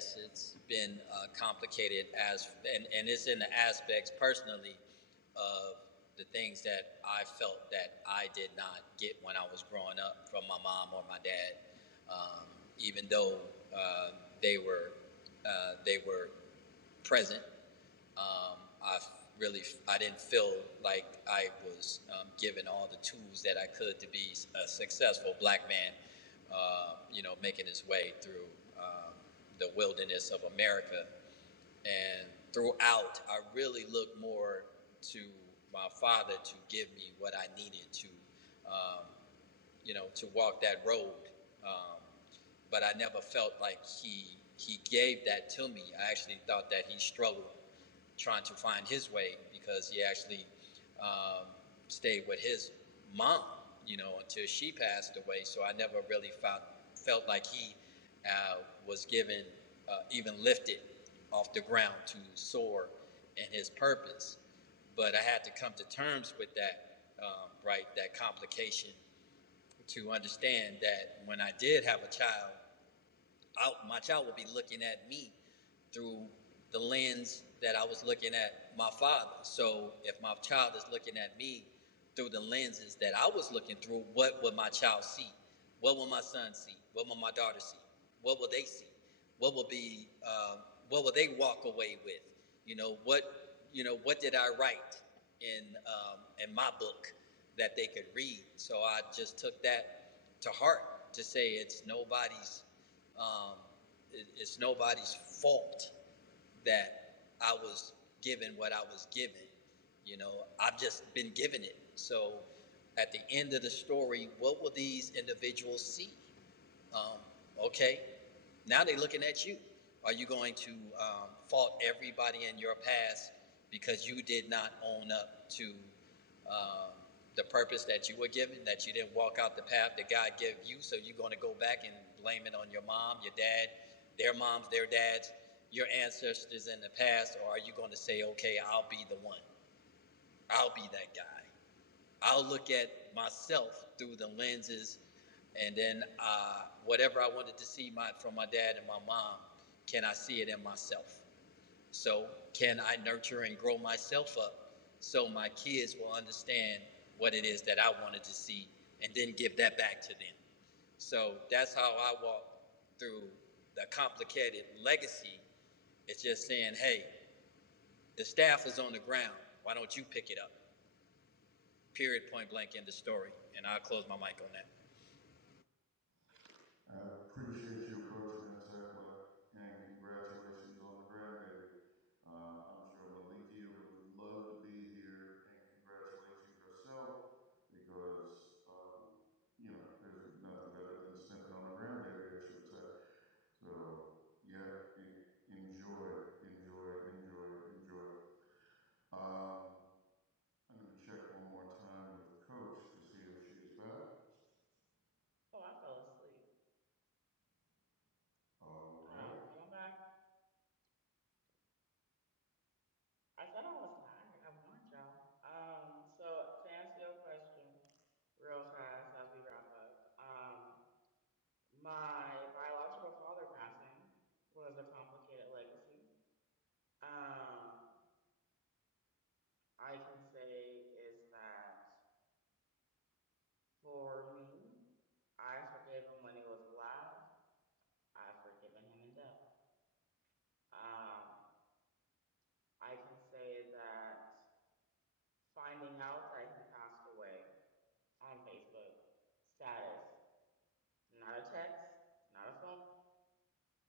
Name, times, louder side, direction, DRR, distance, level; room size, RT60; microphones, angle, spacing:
voice 1, 0.0-4.8 5.3-5.7 6.3-34.6 35.0-39.3 39.8-41.2 41.6-42.0 42.3-62.9 63.4-64.7 64.9-66.8 67.2-69.0 69.9-72.6 73.5-75.3 75.9-76.3 76.7-81.6 82.2-85.3 85.8-87.8 88.2-88.8 89.4-92.2 92.7-93.2 93.7-95.0 95.4-97.1 97.6-99.8 100.4-100.8 101.1-102.6 103.1-103.6 104.1-105.9 106.5-106.9 107.4-107.9 108.2-109.5 110.1-112.7 112.9-119.7 120.0-123.3 123.7-127.1 127.3-133.9 134.2-135.3 135.7-139.4 140.5-141.5 142.2-143.7 144.0-149.4 149.9-151.5 151.9-154.5 155.0-160.3 161.0-162.4 163.0-163.4 163.8-165.4 166.1-167.1 168.2-170.5 171.9-174.7, left 5 dB, 45° left, 12 dB, 0.9 m, -37 dB
voice 2, 176.2-176.6 176.9-179.2 179.5-181.7 182.2-187.1 187.7-189.2 189.6-194.0 194.4-195.1 195.5-198.1 198.4-199.8 200.7-204.0 208.6-209.3, equal, 75° right, -2 dB, 6.8 m, -52 dB
voice 3, 205.5-206.4 209.1-209.9 213.4-215.2 215.4-217.8 218.4-219.9 220.2-220.7 221.7-224.1 224.5-226.1 227.0-227.8 229.8-231.7 233.8-234.8 235.4-237.2 238.1-239.3 240.7-241.3 242.8-244.2 245.6-247.4 248.2-248.9 249.6-250.0 251.1-251.7 252.3-252.8, right 3 dB, 40° right, 9 dB, 4.1 m, -51 dB
30.0 x 19.5 x 9.2 m, 1.2 s
head